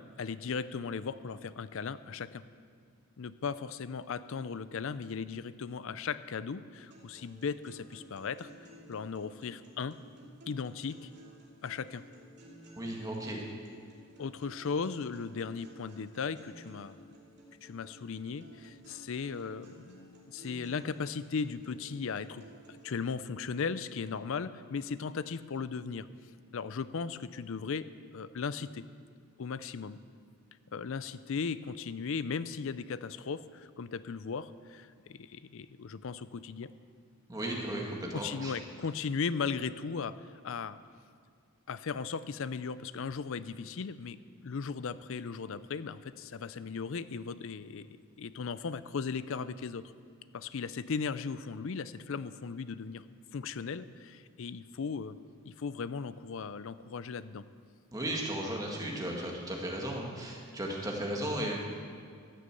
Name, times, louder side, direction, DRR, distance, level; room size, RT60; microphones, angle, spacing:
voice 1, 0.2-2.4 3.2-8.5 8.9-10.0 10.5-11.1 11.6-12.1 14.2-17.0 17.6-26.1 26.5-27.9 28.1-28.9 29.4-30.0 30.7-36.7 38.1-40.8 41.7-49.9 50.3-53.1 53.3-55.2 55.5-57.4, left 5 dB, 65° left, 15 dB, 0.5 m, -37 dB
sound 1, 6.9-22.9, right 1 dB, 50° right, 2.7 m, -55 dB
voice 2, 12.8-13.4 37.3-38.5 57.9-61.6, right 1 dB, 15° right, -1 dB, 1.8 m, -35 dB
14.0 x 6.8 x 7.7 m, 2.2 s
head